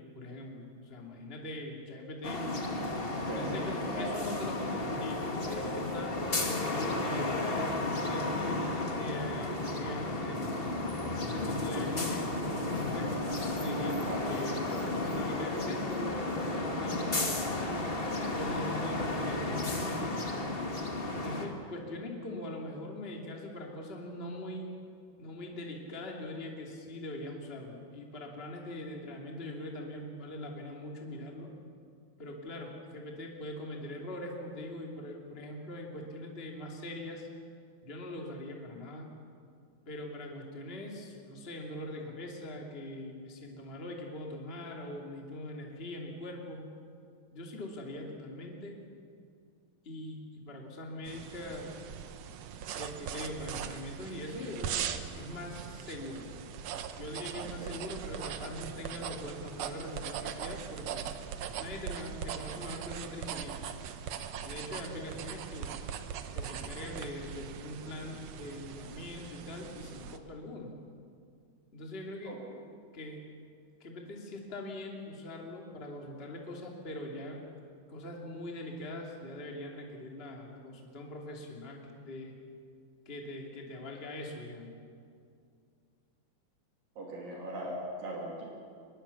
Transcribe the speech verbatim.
por ejemplo. O sea, imagínate, ChatGPT, eso no te lo cuestiones como a lo mejor medicarse para cosas no muy, no muy delicadas, yo diría que sí deberías usarlo. Y para planes de, de entrenamiento yo creo que también vale la pena mucho mirarlo. Pero claro, G P T puede cometer errores, como te digo, y por, por ejemplo en cuestiones de más serias yo no lo usaría para nada. Pero para cuestiones, no sé, un dolor de cabeza, que me siento mal hoy, que puedo tomar, o necesito energía en mi cuerpo, yo sí lo usaría totalmente. Y, y para cosas médicas, para tratamientos y eso, es más seguro. Yo diría que es más seguro, pero que también tengan los cuerpos para las necesidades, porque nadie te va a tomar un nutricionista. De hecho, hay aplicaciones que se encargan de, de un plan de entrenamiento y tal, y se enfoca alguno. Entonces yo creo que, que G P T sí está bien usarlo para consultarle cosas, pero ya cosas muy delicadas ya deberían requerir la consulta de un profesional que te, que te, que te avalga eso, digamos. Ok, ahora, claro,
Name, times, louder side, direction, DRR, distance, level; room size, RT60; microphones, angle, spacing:
voice 1, 0.1-2.5 3.2-6.2 6.4-10.5 11.1-17.8 18.3-20.3 21.1-24.7 25.2-31.5 32.2-37.3 37.8-39.1 39.9-46.7 47.3-48.8 49.8-51.8 52.7-56.3 56.9-61.1 61.6-63.5 64.4-65.8 66.3-70.8 71.7-72.4 72.9-73.2 73.8-77.5 77.9-82.4 83.1-84.8, left 1 dB, 15° left, 0 dB, 2.4 m, -42 dB
sound 1, 2.2-21.5, left 2 dB, 35° left, 0.9 m, -33 dB
voice 2, 3.3-4.2 14.0-14.3 57.4-57.8 72.2-72.6 87.0-88.4, right 1 dB, 65° right, -2 dB, 4.2 m, -40 dB
sound 2, 51.1-70.2, right 8 dB, 85° right, 1.4 m, -40 dB
24.0 x 21.0 x 7.2 m, 2.3 s
omnidirectional pair, 4.4 m